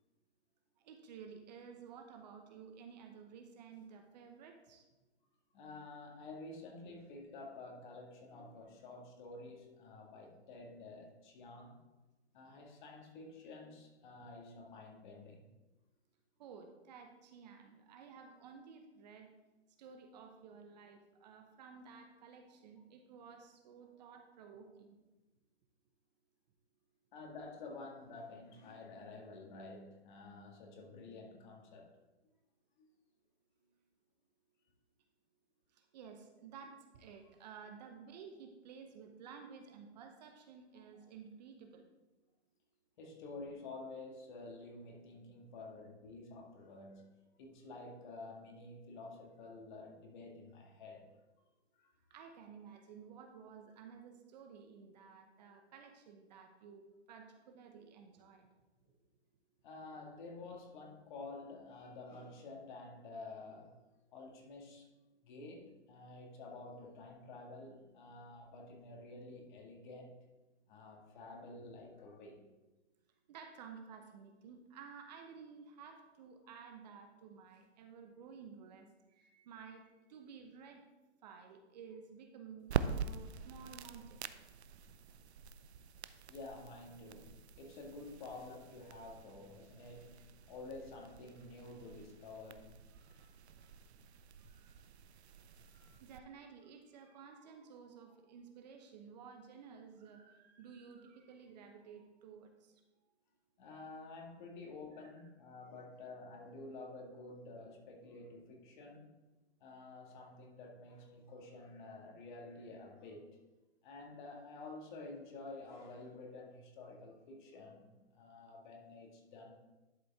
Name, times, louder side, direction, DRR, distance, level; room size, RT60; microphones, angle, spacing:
voice 1, 0.8-4.8 16.4-19.3 19.8-25.0 35.7-41.9 52.1-58.5 73.3-80.8 81.2-84.3 94.5-94.7 96.0-102.8 105.0-105.1, right 6 dB, 35° right, 5 dB, 0.8 m, -54 dB
voice 2, 5.5-11.8 12.3-15.5 27.1-31.9 43.0-47.1 47.4-51.1 51.8-51.9 59.6-63.8 64.1-64.9 65.2-70.1 70.7-72.4 86.3-87.3 87.6-90.2 90.5-92.7 93.0-93.8 95.7-95.9 103.6-109.1 109.6-113.3 113.8-119.5, left 3 dB, 40° left, 1 dB, 1.9 m, -50 dB
sound 1, 82.6-96.2, right 7 dB, 65° right, 0.6 m, -45 dB
11.0 x 5.2 x 3.5 m, 1.1 s
hypercardioid pair, 140°, 35 cm